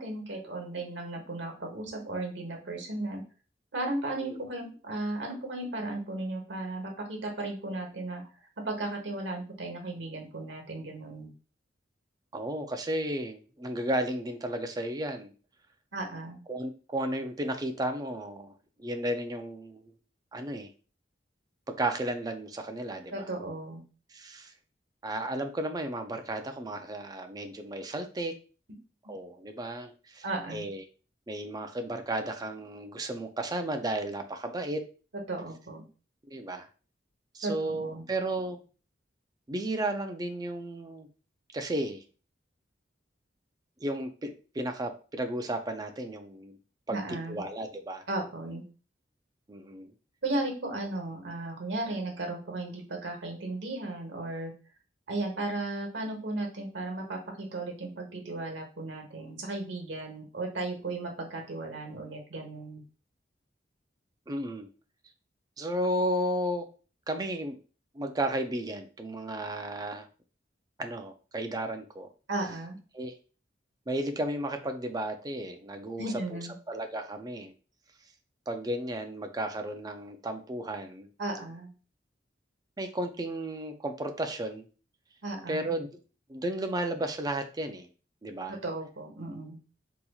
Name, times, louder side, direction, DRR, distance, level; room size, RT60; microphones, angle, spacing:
voice 1, 0.0-3.2 3.7-8.2 8.6-11.3 15.9-16.4 23.1-23.8 30.2-30.7 35.3-35.8 37.4-38.0 46.9-47.4 48.1-48.6 50.2-54.5 55.1-62.8 72.3-72.8 76.0-76.5 81.2-81.7 85.2-85.7 88.5-89.6, right 2 dB, 85° right, 2 dB, 1.1 m, -35 dB
voice 2, 12.3-15.3 16.5-18.5 18.8-19.9 20.3-20.7 21.7-23.3 24.1-24.5 25.0-28.3 29.1-30.8 31.3-34.8 36.3-36.7 37.3-38.6 39.5-41.1 41.5-42.0 43.8-46.6 46.9-48.0 49.5-49.9 64.3-64.7 65.6-66.7 67.1-67.6 67.9-70.1 70.8-72.1 72.9-73.1 73.9-76.0 76.3-76.4 76.7-77.5 78.5-81.1 82.8-84.6 85.5-85.9 86.3-87.9 88.2-88.6, right 1 dB, 20° right, 7 dB, 0.4 m, -33 dB
4.0 x 2.9 x 2.3 m, 0.36 s
head